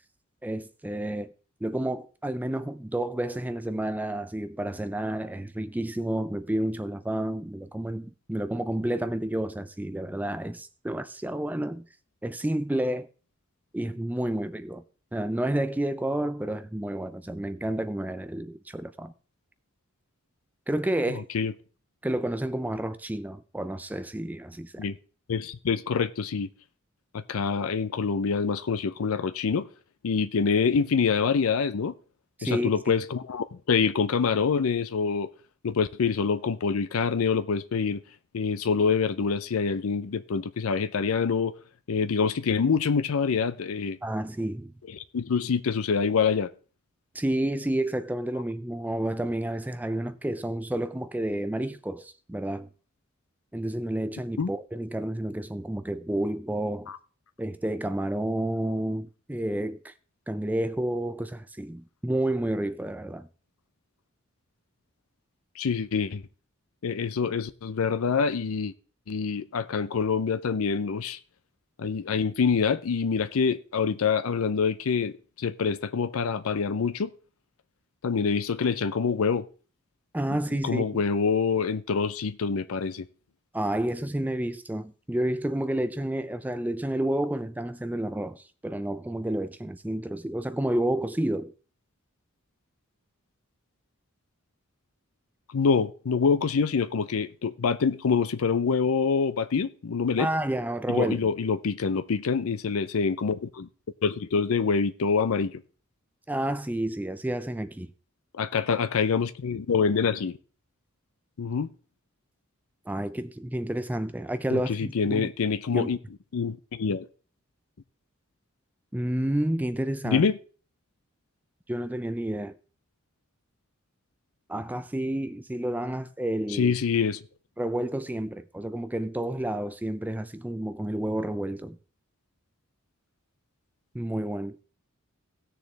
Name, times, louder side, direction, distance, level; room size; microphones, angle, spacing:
voice 1, 0.4-1.3 1.6-11.9 12.2-13.1 13.7-14.8 15.1-19.1 20.7-21.3 22.0-24.9 32.4-32.7 44.0-44.7 47.1-52.7 53.5-56.9 57.4-59.9 60.3-63.3 80.1-80.8 83.5-91.5 100.2-101.2 106.3-107.9 112.9-115.3 115.7-115.9 118.9-120.2 121.7-122.6 124.5-126.7 127.6-131.8 133.9-134.6, right 1 dB, 10° right, 0.4 m, -30 dB
voice 2, 25.3-26.5 27.1-29.7 30.0-31.9 32.4-35.3 35.6-38.0 38.3-41.5 41.9-44.0 45.0-46.5 54.4-54.5 56.9-57.0 65.6-66.2 66.8-68.7 69.1-71.2 71.8-75.1 75.4-77.1 78.0-79.4 80.6-83.1 95.5-100.3 100.9-103.7 104.0-105.6 108.3-110.4 111.4-111.7 114.5-116.0 116.3-117.1 120.0-120.4 126.5-127.2, left 5 dB, 80° left, 0.5 m, -26 dB
17.5 x 6.8 x 3.2 m
head